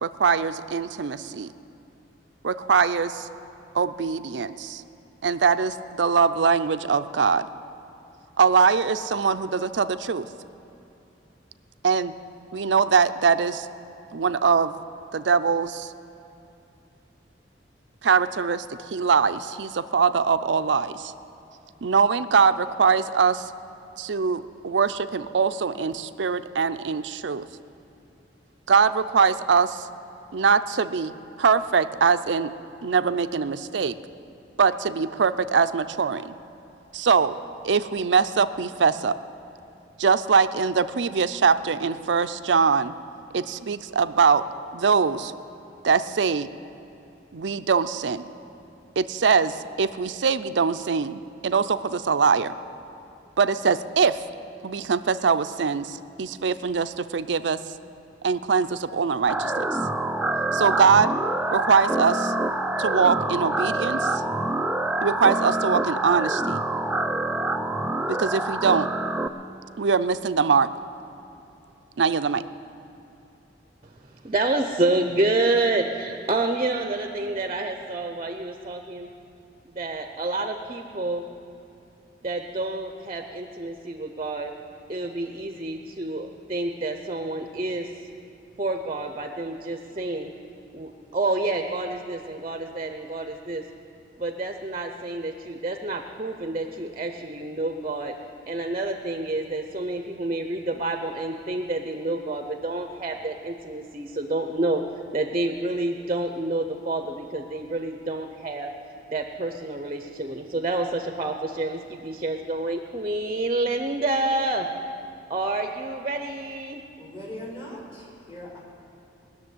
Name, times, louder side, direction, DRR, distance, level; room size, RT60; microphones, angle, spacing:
voice 1, 0.0-1.5 2.4-3.3 3.7-4.8 5.2-7.5 8.4-10.3 11.8-12.1 12.5-13.7 14.1-14.8 15.1-15.9 18.0-21.1 21.8-23.5 24.0-27.5 28.7-29.9 30.3-31.1 31.4-32.5 32.8-34.0 34.6-36.3 36.9-37.3 37.6-39.1 40.0-42.9 43.3-44.4 44.7-45.3 45.8-46.5 47.3-48.3 49.0-52.5 53.4-54.2 54.6-57.6 58.2-59.7 60.5-61.1 61.5-62.3 62.8-64.2 65.0-66.6 68.1-68.9 69.8-70.7 72.0-72.4, right 5 dB, 90° right, 12 dB, 0.5 m, -22 dB
sound 1, 59.3-69.3, right 2 dB, 5° right, 0.4 m, -26 dB
voice 2, 73.8-79.1 79.6-81.3 82.2-84.5 84.9-88.1 88.6-90.3 90.7-93.6 94.2-98.1 98.5-104.8 105.1-108.7 109.1-114.7 115.3-116.8, right 2 dB, 35° right, 6 dB, 0.7 m, -28 dB
voice 3, 117.0-118.6, left 1 dB, 30° left, -3 dB, 4.8 m, -40 dB
20.0 x 7.0 x 9.4 m, 2.8 s
head